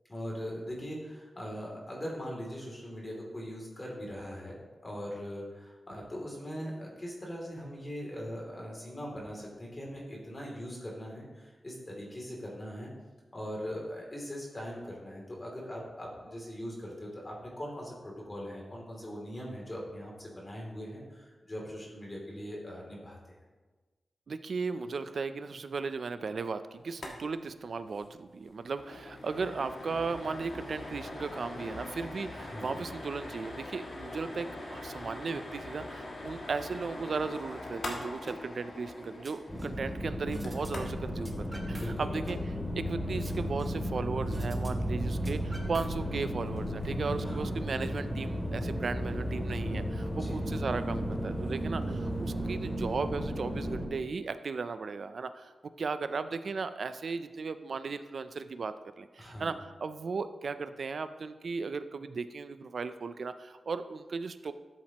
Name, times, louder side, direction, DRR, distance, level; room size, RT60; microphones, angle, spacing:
voice 1, 0.1-12.9 13.3-23.2 32.4-32.8 41.7-42.2 47.2-47.6 50.1-50.4 59.2-59.5, equal, 25° left, -2 dB, 2.8 m, -41 dB
voice 2, 24.3-42.4 42.7-64.5, right 4 dB, 65° right, 11 dB, 0.5 m, -36 dB
sound 1, 26.9-27.2 27.4-27.5 27.9-28.0 28.4-41.1, left 2 dB, 60° left, 1.7 m, -42 dB
sound 2, 38.3-38.4 38.8-39.8 40.3-40.7 41.0-41.9 42.2-43.8 44.3-44.7 45.0-46.3, right 1 dB, 10° right, 1.4 m, -46 dB
sound 3, 39.5-53.9, equal, 5° left, 2.6 m, -34 dB
13.0 x 7.4 x 3.0 m, 1.3 s
wide cardioid pair, 80°, 0 cm